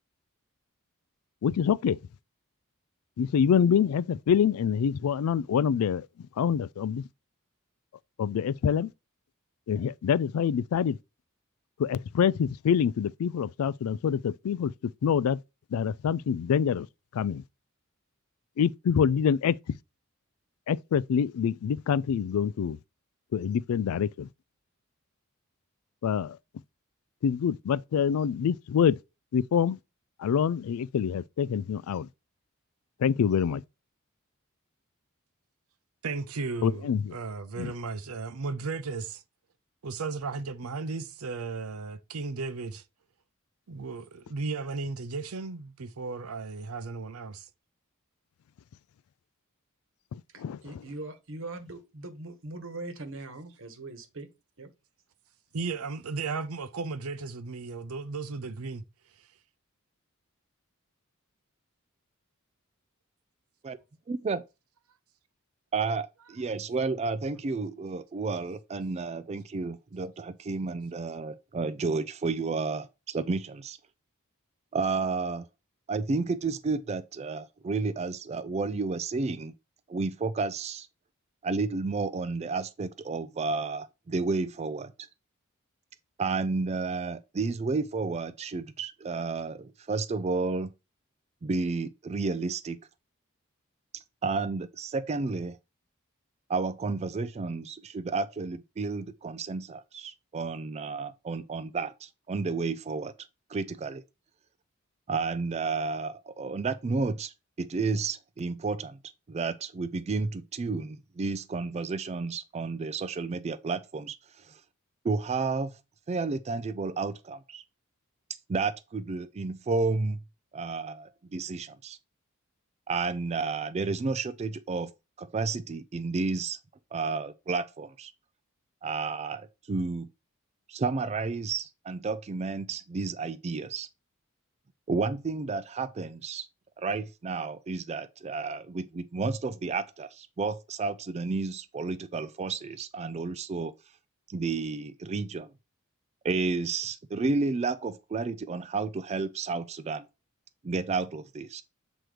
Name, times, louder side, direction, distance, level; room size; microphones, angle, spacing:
voice 1, 1.4-2.0 3.2-6.1 6.4-7.0 8.2-8.9 9.7-11.0 11.8-15.4 15.7-16.9 17.1-17.4 18.6-19.8 20.7-22.8 23.3-24.3 26.0-26.4 27.2-29.0 29.3-29.8 30.2-32.1 33.0-33.6 36.6-37.1 37.6-37.7 50.1-50.6, left 7 dB, 90° left, 0.3 m, -26 dB
voice 2, 36.0-39.2 39.8-42.8 43.7-47.5 55.5-58.8, right 4 dB, 85° right, 0.6 m, -35 dB
voice 3, 50.3-54.3 54.6-54.7, right 2 dB, 65° right, 1.2 m, -41 dB
voice 4, 64.1-64.4 65.7-73.8 74.7-75.5 75.9-79.5 79.9-80.9 81.4-85.1 86.2-90.7 91.4-92.8 93.9-95.6 96.5-103.1 103.5-104.0 105.1-109.0 109.3-114.6 115.0-115.8 116.1-117.6 118.5-120.2 120.5-122.0 122.9-124.9 125.2-126.6 126.9-128.1 128.8-130.1 130.7-133.9 134.9-136.5 136.8-143.7 144.3-145.5 146.2-150.0 150.6-151.6, right 4 dB, 30° right, 0.3 m, -31 dB
7.6 x 3.1 x 4.9 m
head